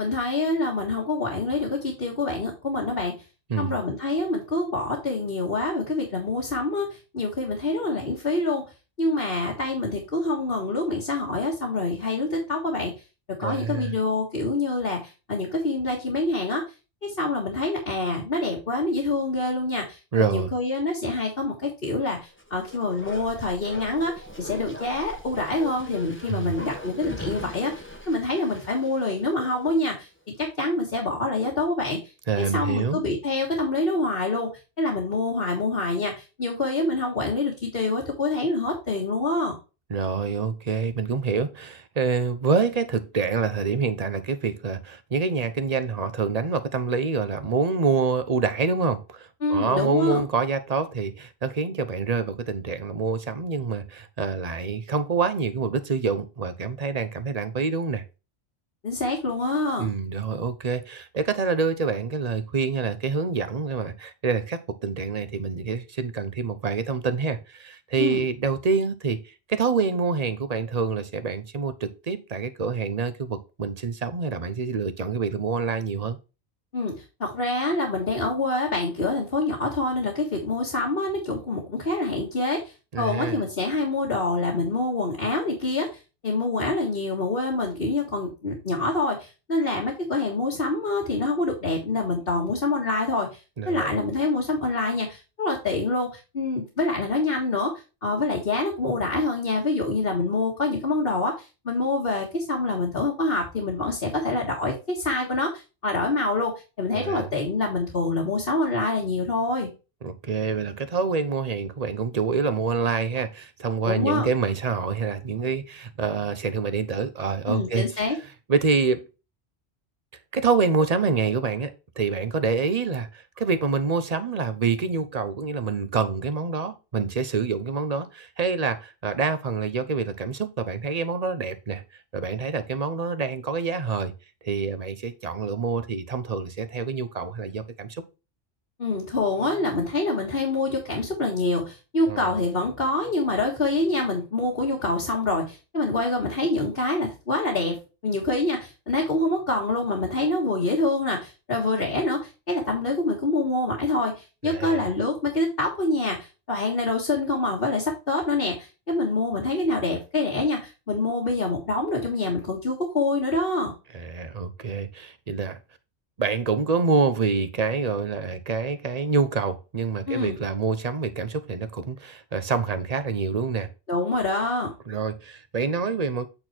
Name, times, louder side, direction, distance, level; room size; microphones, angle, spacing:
voice 1, 0.0-3.1 3.6-8.6 9.0-12.9 13.4-16.6 17.0-30.1 30.4-32.1 32.4-34.5 34.8-39.6 49.4-50.2 58.8-59.9 68.0-68.2 76.7-85.9 86.2-93.4 93.7-97.7 98.0-106.5 106.8-109.7 113.9-114.3 117.5-118.2 138.8-147.8 148.0-163.7 170.1-170.4 173.9-174.7, left 2 dB, 55° left, 2.0 m, -26 dB
voice 2, 13.4-13.9 20.1-20.5 26.3-26.5 32.3-33.0 39.9-58.0 59.8-76.2 82.9-83.5 93.6-93.9 106.9-107.3 110.0-117.8 118.5-119.1 120.3-131.8 132.1-134.1 134.4-138.0 142.1-142.4 154.4-154.8 163.9-165.6 166.2-173.7 174.9-176.3, right 5 dB, 40° right, 0.9 m, -26 dB
Bark, 22.3-29.9 30.2-30.3, left 2 dB, 10° left, 1.2 m, -40 dB
8.8 x 4.2 x 4.4 m
omnidirectional pair, 1.1 m